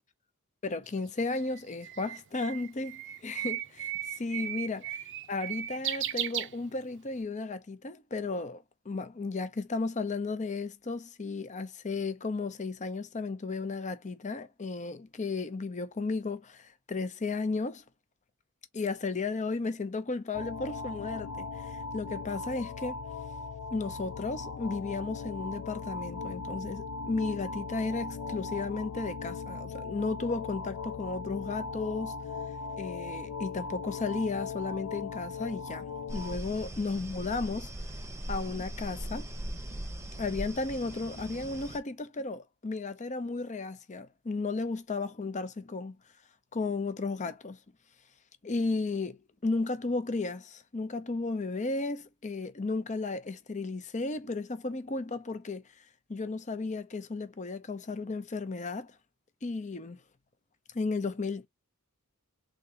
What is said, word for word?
Pero quince años es bastante. Sí, mira, ahorita tengo un perrito y una gatita, pero ma- ya que estamos hablando de esto, sí, hace como seis años también tuve una gatita eh, que vivió conmigo trece años. Y hasta el día de hoy me siento culpable por su muerte. Lo que pasa es que nosotros vivíamos en un departamento, entonces mi gatita era exclusivamente de casa, o sea, no tuvo contacto con otros gatos eh, y tampoco salía, solamente en casa y ya. Luego nos mudamos a una casa. Habían también otros, habían unos gatitos, pero mi gata era muy reacia, no le gustaba juntarse con, con otros gatos. Y nunca tuvo crías, nunca tuvo bebés, eh, nunca la esterilicé, pero esa fue mi culpa porque yo no sabía que eso le podía causar una enfermedad. Y en el dos mil,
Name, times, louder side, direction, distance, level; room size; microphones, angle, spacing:
voice 1, 0.6-3.9 4.2-4.8 5.3-17.8 18.7-23.0 23.7-32.2 32.8-37.7 38.3-39.3 40.2-45.9 46.5-47.6 48.4-55.6 56.1-58.9 59.4-60.0 60.7-61.5, left 3 dB, 35° left, 0.6 m, -34 dB
Bird, 0.9-7.1, right 11 dB, 55° right, 0.6 m, -36 dB
sound 1, 20.3-36.4, left 4 dB, 75° left, 0.7 m, -39 dB
sound 2, 36.1-41.8, right 1 dB, 15° right, 0.9 m, -40 dB
3.8 x 3.5 x 2.6 m
head